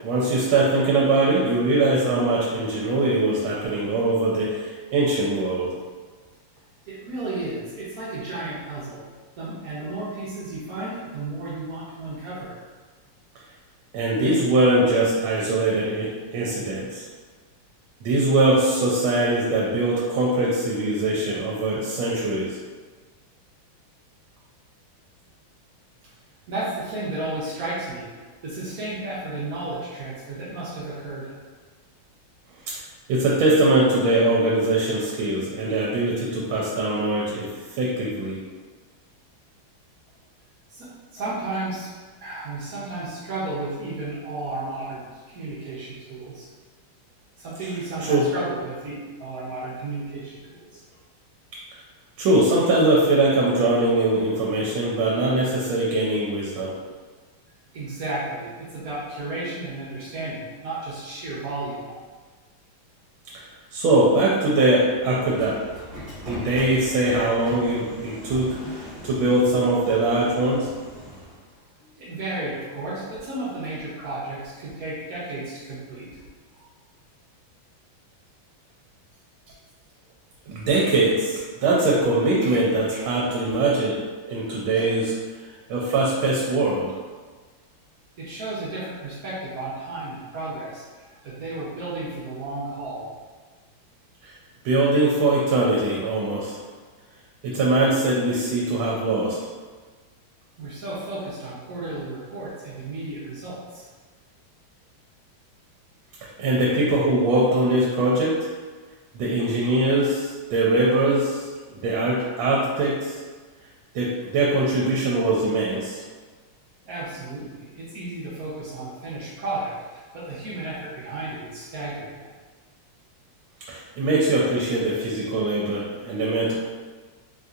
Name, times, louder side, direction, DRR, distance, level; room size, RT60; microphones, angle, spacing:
voice 1, 0.0-5.8 13.9-17.1 18.0-22.6 32.7-32.8 33.1-38.4 48.1-48.2 52.2-56.7 63.7-65.6 66.3-70.7 80.5-84.0 84.3-85.1 85.7-86.9 94.2-94.3 94.6-96.6 97.4-99.4 106.4-108.3 109.1-111.5 111.7-113.2 113.9-116.0 123.7-126.5, right 2 dB, 80° right, -4 dB, 1.4 m, -22 dB
voice 2, 6.9-9.0 9.4-12.6 26.0-26.1 26.5-28.1 28.4-31.3 40.7-41.9 42.2-46.5 47.4-48.9 49.2-50.8 57.7-61.9 72.0-76.2 88.2-93.1 100.6-103.8 116.8-122.3, right 2 dB, 65° right, -8 dB, 0.9 m, -33 dB
Train / Sliding door, 64.8-71.4, equal, 30° right, 1.0 m, -39 dB
3.9 x 2.7 x 2.4 m, 1.4 s
omnidirectional pair, 2.3 m